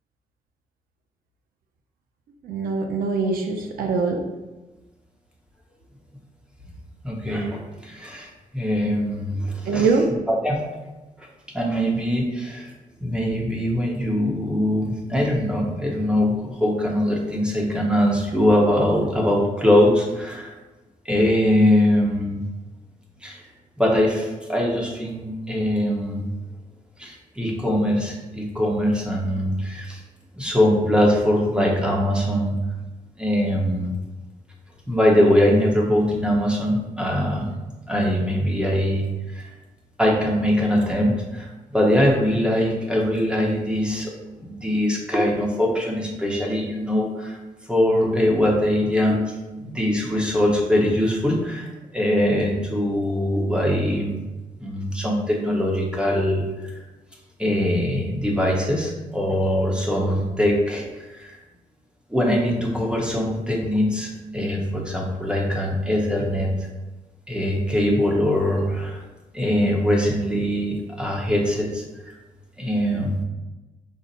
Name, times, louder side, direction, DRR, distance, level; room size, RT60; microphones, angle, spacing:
voice 1, 2.4-4.2 9.7-10.1, right 4 dB, 90° right, 3 dB, 0.5 m, -23 dB
voice 2, 7.0-9.9 10.3-10.6 11.2-11.3 11.5-12.7 13.0-20.6 21.0-22.4 23.2-23.4 23.8-26.3 27.0-30.0 30.3-32.6 33.2-33.9 34.9-37.5 37.9-39.6 40.0-44.1 44.4-54.2 54.6-56.8 57.4-61.4 62.1-66.5 67.3-69.0 69.3-72.1 72.6-73.2, equal, 5° right, -2 dB, 0.8 m, -22 dB
5.3 x 2.1 x 4.1 m, 1.1 s
cardioid pair, 130°, 14 cm